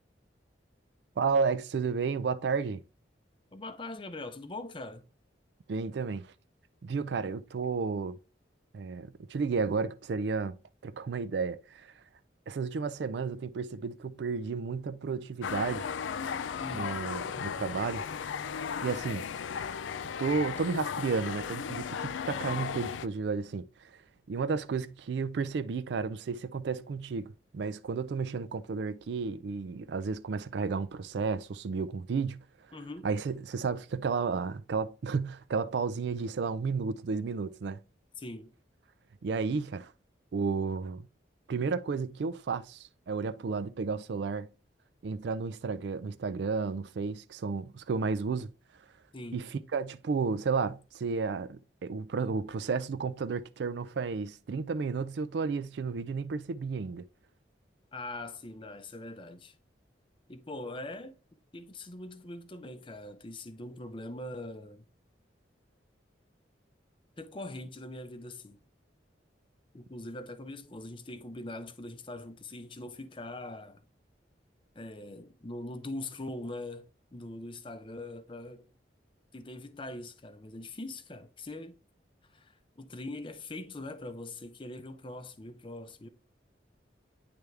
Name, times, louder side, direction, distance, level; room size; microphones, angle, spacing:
voice 1, 1.2-2.8 5.7-6.3 6.8-8.2 8.7-10.5 10.8-11.9 12.5-15.9 16.7-18.0 18.8-19.2 20.2-24.0 24.3-32.4 33.0-37.8 39.2-39.9 40.3-41.1 41.5-44.5 45.0-48.5 49.3-57.1, right 5 dB, 65° right, 0.4 m, -32 dB
voice 2, 3.5-5.0 16.6-16.9 32.7-33.1 38.2-38.5 49.1-49.5 57.9-59.5 60.3-61.2 61.5-64.9 67.2-68.6 69.7-73.8 74.8-78.7 79.3-81.8 82.3-86.1, left 2 dB, 25° left, 0.6 m, -42 dB
sound 1, 15.4-23.1, left 7 dB, 85° left, 0.4 m, -36 dB
9.2 x 3.4 x 3.3 m
head